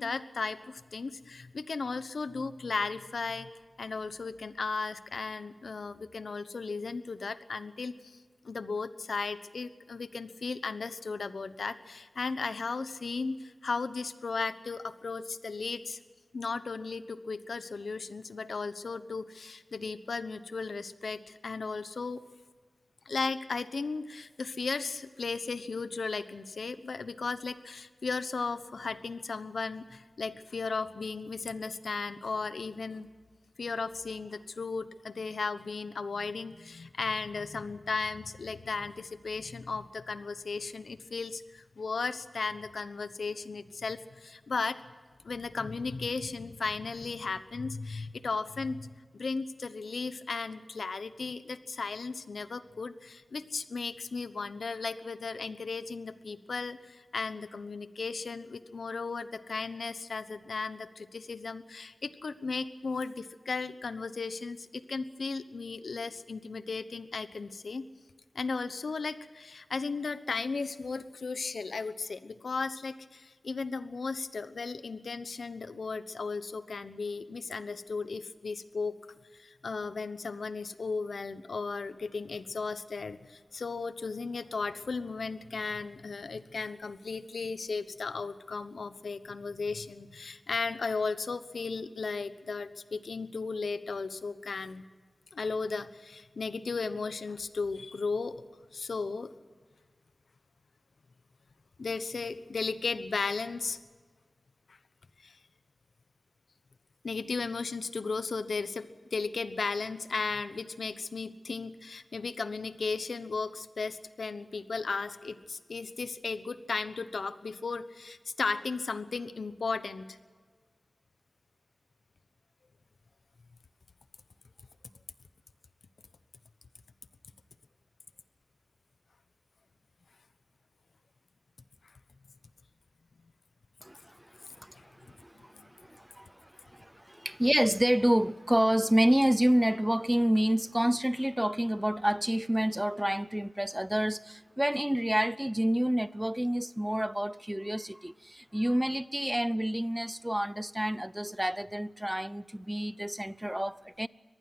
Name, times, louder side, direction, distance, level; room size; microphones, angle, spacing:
voice 1, 0.0-3.5 3.8-8.2 8.4-16.0 16.3-22.2 23.1-33.1 33.6-44.8 45.2-48.9 49.1-67.9 68.3-78.9 79.3-94.8 95.3-98.4 98.7-99.3 101.8-103.8 104.7-104.8 105.2-105.4 107.0-120.2 134.7-134.8 135.5-135.7, left 4 dB, 85° left, 1.0 m, -35 dB
voice 2, 133.8-154.1, equal, 10° right, 0.6 m, -29 dB
24.5 x 19.0 x 6.1 m
wide cardioid pair, 65°, 0 cm